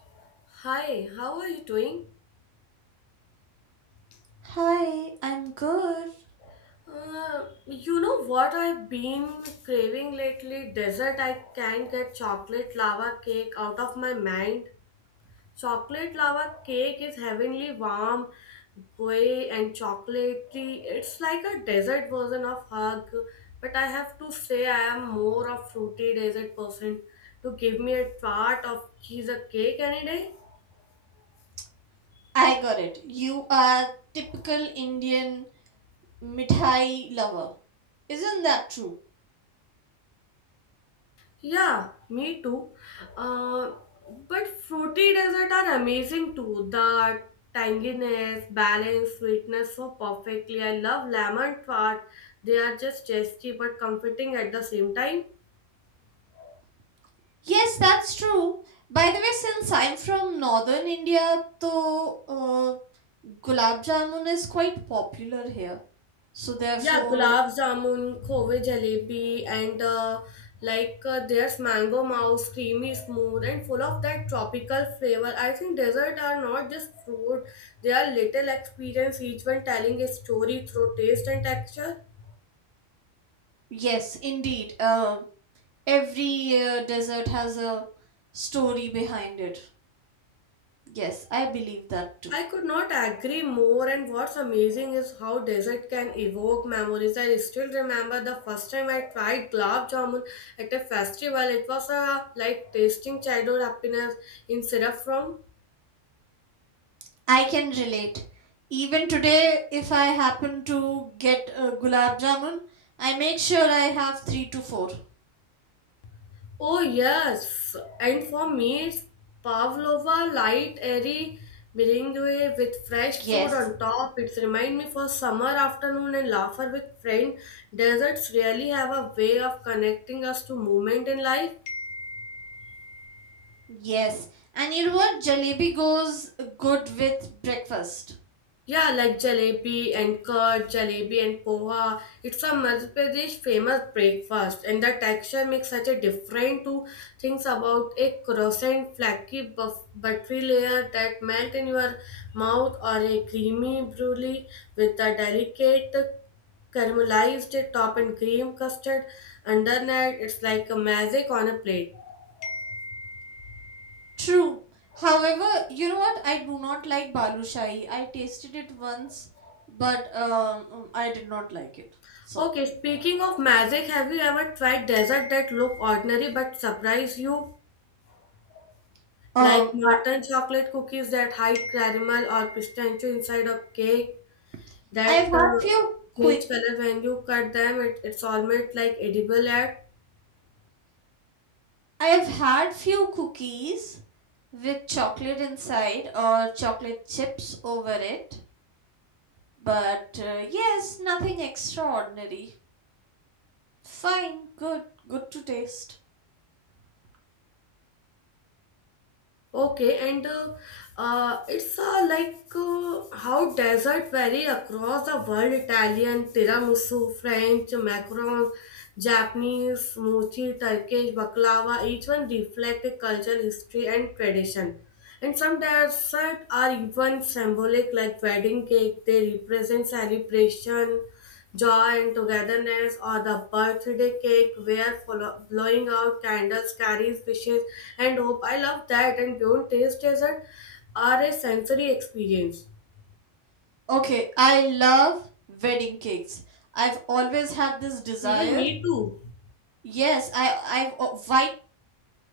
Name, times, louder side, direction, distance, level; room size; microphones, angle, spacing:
voice 1, 0.6-2.0 6.9-14.7 15.6-18.6 19.0-23.3 23.6-27.0 27.4-30.3 41.4-47.2 47.5-55.3 56.4-56.5 66.8-81.9 92.3-105.3 116.6-119.0 119.4-121.3 121.7-133.5 138.7-156.2 156.7-164.3 164.9-165.0 172.0-177.5 179.4-184.2 184.9-185.7 186.2-189.8 209.5-224.7 225.0-242.6 248.2-249.2, left 7 dB, 75° left, 0.9 m, -26 dB
voice 2, 4.4-6.1 32.3-35.4 36.2-37.5 38.1-38.9 57.5-58.5 58.9-62.8 63.2-65.8 66.3-67.3 83.7-85.2 85.9-87.8 88.3-89.7 90.9-92.3 107.3-108.2 108.7-112.6 113.0-115.0 123.2-123.5 133.7-134.3 134.5-138.1 164.2-164.6 165.0-169.2 169.7-171.7 172.3-172.4 179.3-180.0 185.1-185.9 186.2-186.4 192.0-194.0 194.5-198.4 199.6-202.5 203.9-205.8 243.9-245.2 245.5-246.4 246.7-248.6 249.8-251.5, right 4 dB, 65° right, 0.8 m, -25 dB
2.7 x 2.7 x 3.0 m
omnidirectional pair, 1.3 m